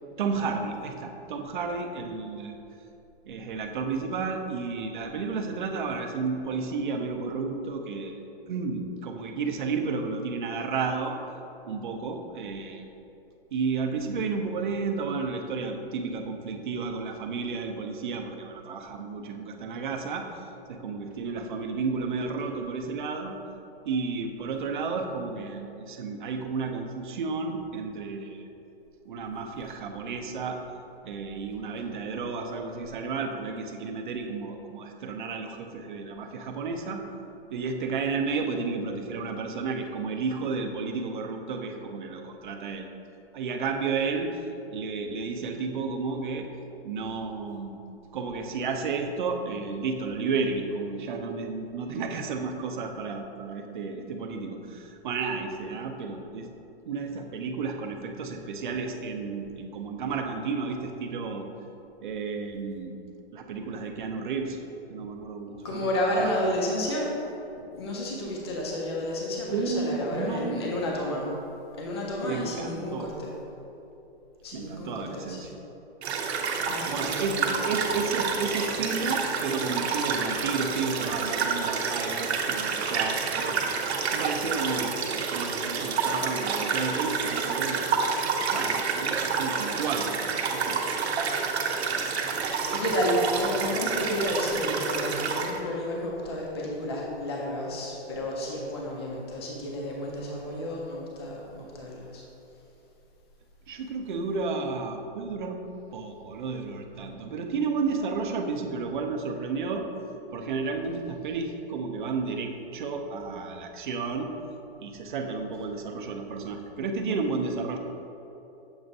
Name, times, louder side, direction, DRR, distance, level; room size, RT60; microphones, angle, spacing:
voice 1, 0.2-2.5 3.3-8.2 8.5-11.1 11.6-13.0 13.5-20.3 20.7-23.4 23.9-28.5 29.0-30.6 31.0-37.1 37.5-42.9 43.3-44.3 44.7-46.5 46.8-47.8 48.1-56.5 56.9-61.5 62.0-62.9 63.3-64.6 64.9-65.9 66.2-66.3 69.5-70.9 72.2-73.1 74.5-75.5 76.9-77.4 77.7-88.2 88.5-90.2 90.5-90.8 103.7-105.6 105.9-109.9 110.3-114.3 114.8-117.8, right 4 dB, 50° right, 4 dB, 0.6 m, -32 dB
voice 2, 65.6-67.1 67.7-71.4 71.7-73.3 74.4-75.5 76.7-77.9 92.4-102.2, left 1 dB, 25° left, -2 dB, 0.5 m, -31 dB
sound 1, 76.0-95.6, right 5 dB, 80° right, 0.8 m, -29 dB
7.0 x 2.6 x 5.2 m, 2.9 s
hypercardioid pair, 175°, 32 cm